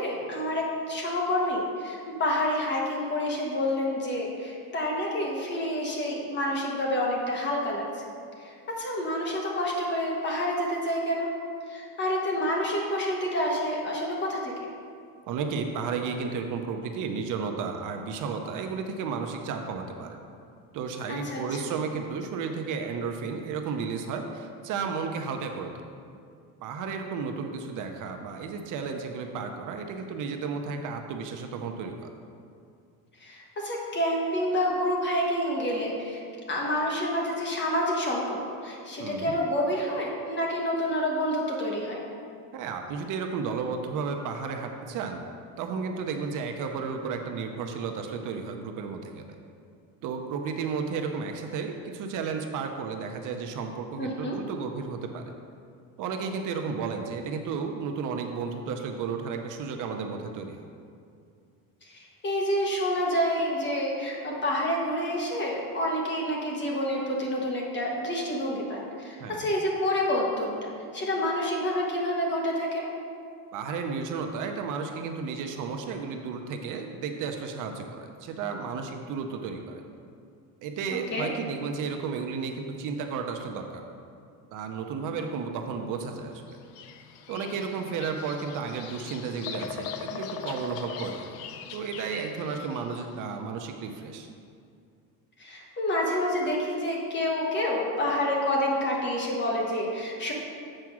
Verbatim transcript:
আমার এক সহকর্মী পাহাড়ে হাইকিং করে এসে বললেন যে তার নাকি ফিরে এসে মানসিকভাবে অনেকটা হালকা লাগছে। আচ্ছা, মানুষ এত কষ্ট করে পাহাড়ে যেতে চায় কেন? আর এতে মানসিক প্রশান্তিটা আসে আসলে কোথা থেকে? অনেকেই পাহাড়ে গিয়ে কিন্তু এরকম প্রকৃতির নির্জনতা আর বিষমতা এগুলি থেকে মানসিক চাপ কমাতে পারে। তো শারীরিক আচ্ছা আচ্ছা। পরিশ্রমে কিন্তু শরীর থেকে এন্ডোরফিন এরকম রিলিজ হয়, যা মনকে হালকা করে তোলে। পাহাড়ে এরকম নতুন কিছু দেখা বা এই যে চ্যালেঞ্জ এগুলো পার করা, এটা কিন্তু নিজেদের মধ্যে একটা আত্মবিশ্বাস তখন তৈরি করে। আচ্ছা, ক্যাম্পিং বা গ্রুপ হাইকিং গেলে আ মানুষের মাঝে যে সামাজিক সম্পর্ক সেটা হুম। কি আরো গভীর হয়? নাকি নতুন আরো বন্ধুত্ব তৈরি হয়? হ্যাঁ, আপনি যদি এরকম দলবদ্ধভাবে পাহাড়ে হাঁটতে চান, তখন কিন্তু দেখবেন যে একে অপরের উপর একটা নির্ভরশীলতা আসলে তৈরি হয় গ্রুপের মধ্যে গেলে। তো প্রকৃতির মধ্যে এরকম একসাথে কিছু চ্যালেঞ্জ পার করলে দেখা যায় যে সম্পর্ক হুম, কিন্তু হুম। দ্রুত গভীর হতে পারে। অনেকেই কিন্তু এরকম বলেন যে এটা কিন্তু নতুন অনেক বন্ধুত্ব আসলে গড়ে ওঠার একটা সুযোগ আমাদের মধ্যে তৈরি হয়। এই যে শোনা যায় যে আ পাহাড়ে ঘুরে এসে অনেকেই নাকি জীবনের প্রতি নতুন একটা দৃষ্টিভঙ্গি পান। হ্যাঁ, আচ্ছা, এই যে পরিবর্তনটা সেটা মানসিকভাবে কিভাবে ঘটে থাকে? পাহাড়ের নির্জনতা এটা মানুষকে কিন্তু নিজের সমস্যা এগুলি দূর থেকে দেখতে আসলে সাহায্য করে। সেটা মানসিক দূরত্ব তৈরি করে। এতে ওকে। হয় কি দেখবেন যে এরকম এগুলি নিয়ে কিন্তু চিন্তা করাটা আসলে দরকার। আর নতুনভাবে এরকম তখন বোঝা যায় আসলে। তো অনেকে এরকম ফেরার পর কিন্তু আগের দুশ্চিন্তা যেগুলো আছে এগুলো একটু কম অনুভব করে। তো এটাই এক ধরনের আসলে মানুষ আ মানসিক রিফ্রেশ। মাঝে, মাঝে দেখি যে কেউ, কেউ পাহাড়ে কদিন কাটিয়ে এসে বলে যে স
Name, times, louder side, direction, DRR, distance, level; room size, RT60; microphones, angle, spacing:
voice 1, 0.0-7.8 8.4-11.3 11.7-14.5 21.1-21.6 33.2-36.2 36.5-42.0 54.0-54.4 61.9-72.8 81.1-81.3 95.4-100.3, left 1 dB, 30° left, -2 dB, 1.3 m, -28 dB
voice 2, 15.3-20.2 20.7-25.7 26.6-32.1 39.0-39.3 42.5-45.2 45.6-49.4 50.0-55.2 56.0-60.6 69.2-69.5 73.5-79.8 80.6-83.8 84.5-86.6 87.3-91.4 91.7-94.3, right 5 dB, 55° right, 4 dB, 0.7 m, -33 dB
Bird vocalization bird call bird song, 86.5-93.1, left 7 dB, 70° left, 0.6 m, -40 dB
7.7 x 4.7 x 6.0 m, 2.3 s
cardioid pair, 170°, 37 cm